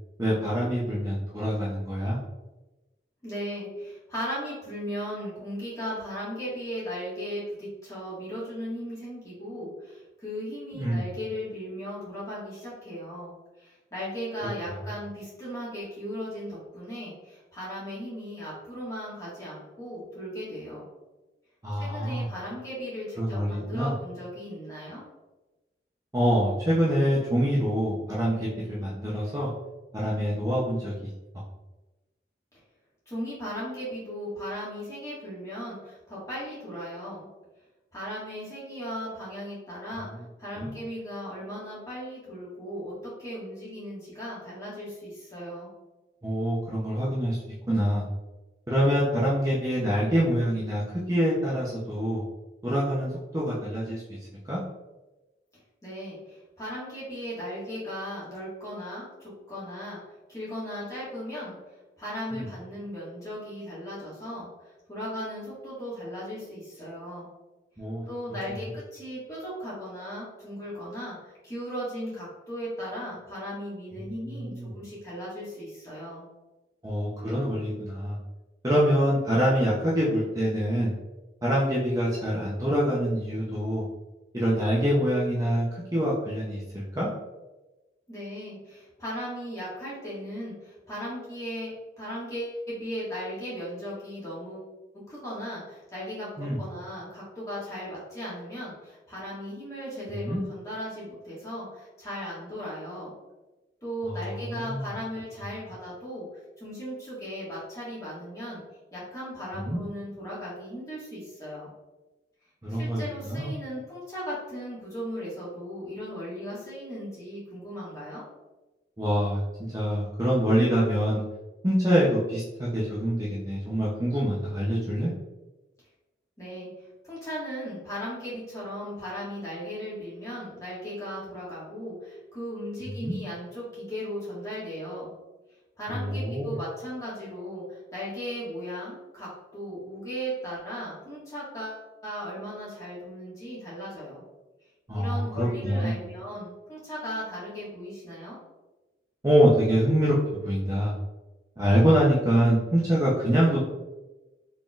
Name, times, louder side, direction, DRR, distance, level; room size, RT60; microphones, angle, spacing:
voice 1, 0.2-2.2 10.7-11.1 21.6-22.3 23.2-23.9 26.1-29.5 29.9-31.1 40.5-40.7 46.2-47.4 47.7-48.0 48.7-52.2 52.6-54.2 54.5-54.6 62.3-62.5 67.8-68.0 73.9-74.7 76.8-78.2 78.6-80.9 81.4-83.8 84.3-87.1 96.4-96.6 100.1-100.4 104.0-104.9 109.5-109.8 112.6-113.5 119.0-121.2 121.6-125.1 132.8-133.1 135.9-136.5 144.9-145.9 149.2-150.2 150.4-150.9 151.6-153.6, equal, 20° right, -7 dB, 0.6 m, -25 dB
voice 2, 3.2-20.9 21.7-25.0 32.5-32.6 33.1-37.3 37.9-40.1 40.4-42.9 43.2-45.7 55.8-60.0 60.3-61.6 62.0-64.5 64.9-67.3 68.1-76.3 88.1-91.7 92.0-94.7 95.1-103.2 103.8-106.3 106.6-108.6 108.9-111.7 112.7-118.2 126.4-135.1 135.8-144.2 144.9-148.3, equal, 20° left, -8 dB, 1.5 m, -37 dB
4.2 x 3.5 x 2.3 m, 1.1 s
head